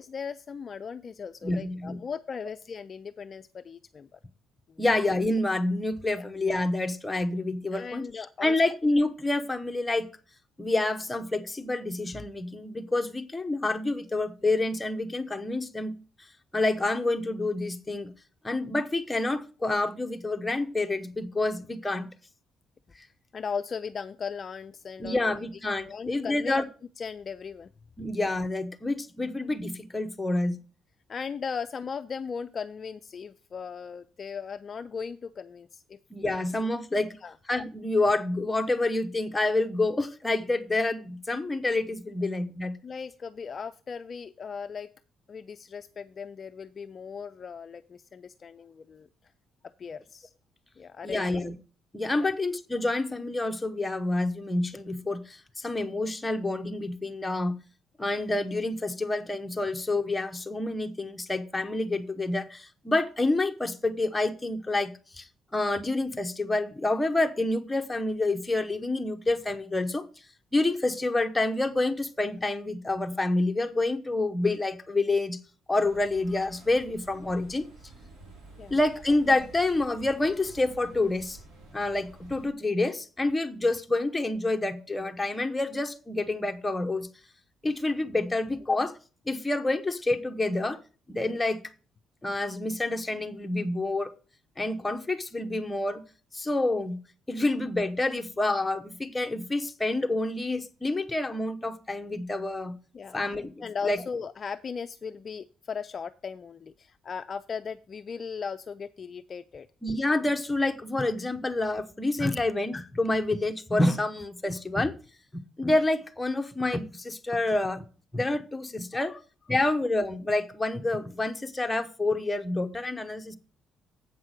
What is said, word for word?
there are some advantage also, Yeah, like uh, more privacy and independence for each member. yeah, yeah. In one nuclear Yeah, family, yeah, that's true. I agree with your point. and uh, And also, like nuclear family, like we have some flexible decision making because we can argue with our parents and we can convince them, uh, like I'm going to do this thing, and but we cannot argue with our grandparents because we can't. and also with uncle aunts and all, Yeah, we we can't. can't If they convince are, each and everyone. yeah, like which it will be difficult for us. And uh, some of them won't convince if uh, they are not going to convince if Yeah, we. some of like Yeah, "Huh, you are whatever you think, I will go like that. There are some mentalities will be like that. like uh, be, after we uh, like we disrespect them, there will be more uh, like misunderstanding will appears. Yeah, Yeah, yeah. arises. Yeah, and Yeah, but in s- joint family also we have, as you mentioned before, some emotional bonding between the and uh, during festival times also we have so many things like family get together. But in my perspective, I think like uh, during festival, however, in nuclear family, if you are living in nuclear family also, during festival time, we are going to spend time with our family. We are going to be like village or rural areas where we from origin, yeah, like in that time uh, we are going to stay for two days, uh, like two to three days, and we are just going to enjoy that uh, time, and we are just getting back to our house. It will be better because if we are going to stay together, then like uh, as misunderstanding will be more and conflicts will be more, so it will be better if uh, if we can if we spend only limited amount of time with our yeah. family, And like also happiness will be for a short time only. Uh, after that we will also get irritated. yeah, that's true. Like for example, uh, recently I went to my village for some festival. They're like one of my sister. Uh, there are two sister. They have um, like one girl, one sister have four year daughter and another sister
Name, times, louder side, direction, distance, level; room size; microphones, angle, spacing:
voice 1, 0.0-4.2 4.7-4.9 6.2-6.3 7.7-8.5 23.3-25.3 25.9-26.6 27.0-27.7 31.1-36.0 36.3-36.4 37.2-37.4 42.8-44.9 45.3-49.1 49.8-50.3 50.8-51.4 52.2-52.3 78.6-78.8 102.9-103.2 103.6-109.7 118.9-119.2, left 6 dB, 40° left, 0.4 m, -37 dB
voice 2, 1.4-2.0 4.8-10.1 10.6-15.9 16.5-18.1 18.4-22.1 25.0-26.7 28.0-30.6 36.1-37.1 37.5-42.8 51.0-51.6 51.9-57.5 58.0-65.3 65.5-70.1 70.5-75.4 75.7-77.7 78.7-81.4 81.7-87.1 87.6-89.0 89.3-90.8 91.1-91.6 92.2-94.1 94.6-96.0 96.3-97.0 97.3-102.8 103.1-104.0 109.8-115.0 115.6-117.9 118.1-119.2 119.5-123.4, left 2 dB, 10° left, 0.9 m, -28 dB
sound 1, 75.8-82.5, right 3 dB, 70° right, 4.5 m, -50 dB
8.1 x 5.7 x 6.4 m
cardioid pair, 120°, 0 cm